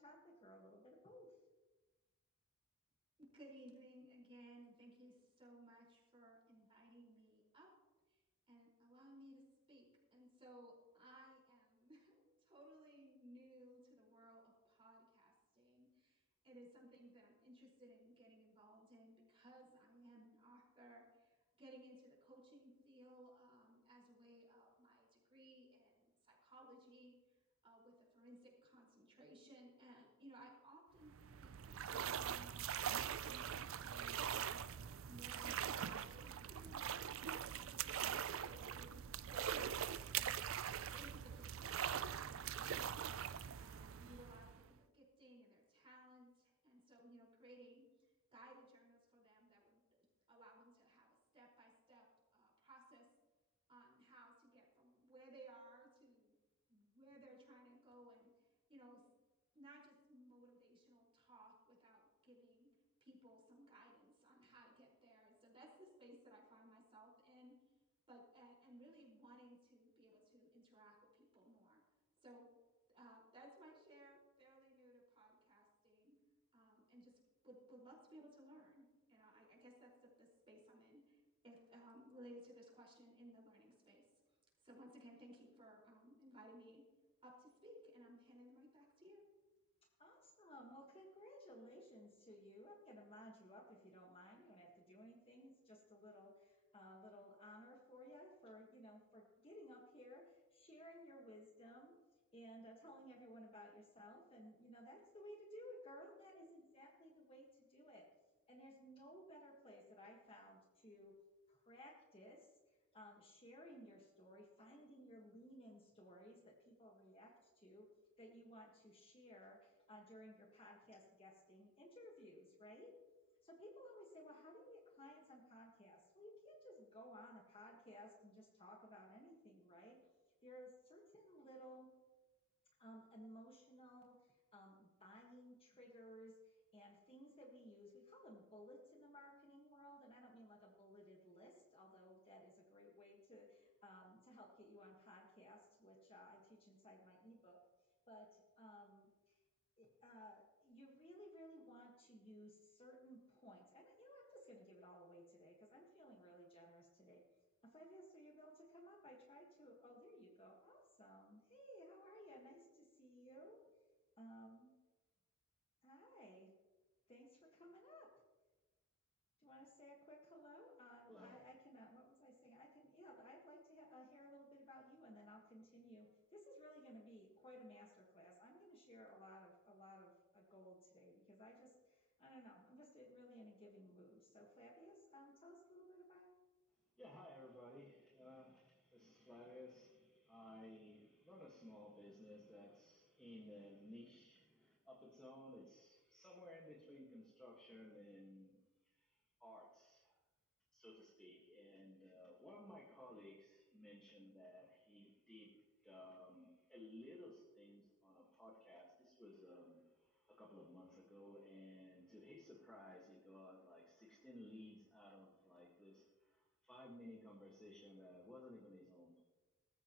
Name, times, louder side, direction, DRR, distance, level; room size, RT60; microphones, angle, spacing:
voice 1, 0.0-1.4 90.0-102.0 102.3-108.1 108.5-111.1 111.5-112.5 112.9-117.9 118.2-123.0 123.4-130.0 130.4-131.9 132.8-147.6 148.1-149.4 149.8-157.2 157.6-163.6 164.2-164.7 165.8-166.5 167.1-168.1 169.4-186.3, equal, 25° left, 0 dB, 1.6 m, -59 dB
voice 2, 3.2-7.7 8.1-8.2 8.5-9.4 9.7-27.2 27.6-31.1 31.4-32.8 33.2-40.5 40.9-43.1 43.6-52.0 52.3-53.1 53.7-56.3 56.7-59.0 59.5-62.7 63.0-67.5 68.1-71.8 72.2-72.4 72.9-76.1 76.5-77.2 77.4-84.0 84.6-86.8 87.2-89.2, right 1 dB, 25° right, -3 dB, 5.0 m, -62 dB
sound 1, 31.0-44.8, right 9 dB, 65° right, 0.4 m, -43 dB
voice 3, 171.1-171.4 187.0-198.6 198.9-200.2 200.7-219.2, left 1 dB, 5° left, -5 dB, 1.6 m, -59 dB
19.5 x 14.5 x 3.1 m, 1.2 s
head